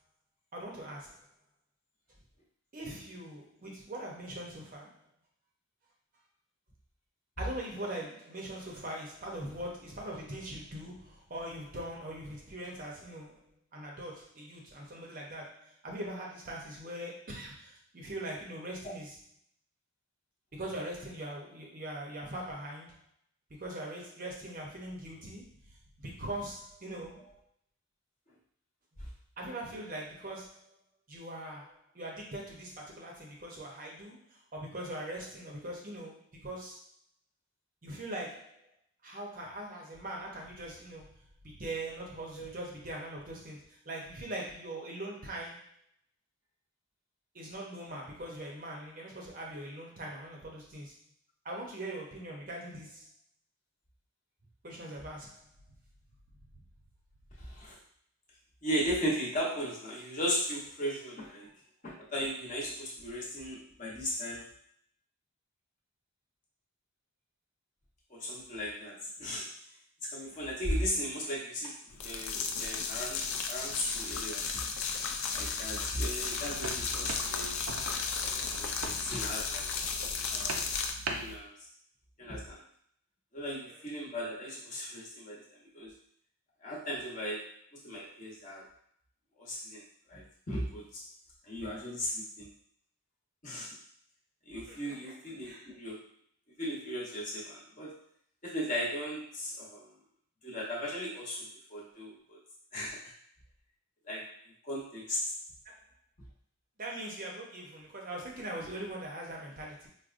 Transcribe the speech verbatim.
I want to ask, if you, with what I've mentioned so far, I don't know if what I mentioned so far is part of what is part of the things you do, or you've done, or you've experienced as, you know, an adult, a youth, and somebody like that. Have you ever had instances where you feel like, you know, resting is, because you're resting, you are you are you are far behind, because you are resting, you are feeling guilty, because, you know, have you ever feel like because you are you are addicted to this particular thing because you are idle, or because you are resting, or because, you know, because you feel like, how can, how, as a man, how can you just, you know, be there, not hustle, just be there, and all of those things. Like, you feel like your alone time is not normal because you're a man. You're not supposed to have your alone time and all of those things. I want to hear your opinion regarding these questions I've asked. Yeah, definitely. That point now, you just feel pressured. Like, after you, you're not supposed to be resting by this time or something like that. It can be fun. I think this thing most likely you see uh, uh, around around school area. Like uh, uh, that's when it was seen as like uh, you know, you understand. So like you're feeling bad that you're supposed to be resting by this time because I had times where like, most of my peers are hustling like in boats and you're actually sleeping. you feel you feel inferior. You feel inferior to yourself, man. But definitely I don't um, do that. I've actually also before too, but like in context. That means you are not even, because I was thinking I was the only one that has that mentality.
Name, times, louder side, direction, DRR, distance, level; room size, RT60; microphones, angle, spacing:
voice 1, 0.5-1.2 2.7-5.0 7.4-13.4 13.7-19.2 20.5-23.0 23.5-25.6 26.0-27.3 29.4-30.7 31.1-36.8 37.8-38.6 39.0-41.2 41.4-45.7 47.3-50.9 51.4-53.1 54.6-55.4 94.7-95.1 95.4-95.7 105.6-105.8 106.8-109.9, right 1 dB, 40° right, -2 dB, 0.6 m, -41 dB
voice 2, 57.4-57.8 58.6-61.5 61.8-64.5 68.1-69.5 70.0-74.6 75.3-77.9 78.5-79.7 80.3-80.7 81.1-81.5 82.2-82.6 83.3-85.9 86.6-87.5 87.8-88.7 89.4-89.8 90.1-91.0 91.4-92.5 93.4-93.7 94.5-96.0 96.6-98.0 98.4-99.9 100.4-102.4 102.7-103.1 104.0-104.4 104.6-105.3, equal, 35° left, -5 dB, 0.9 m, -37 dB
sound 1, 71.9-80.9, left 5 dB, 70° left, 0.4 m, -34 dB
sound 2, 76.1-81.4, right 3 dB, 80° right, 0.5 m, -42 dB
4.8 x 2.1 x 2.5 m, 0.64 s
head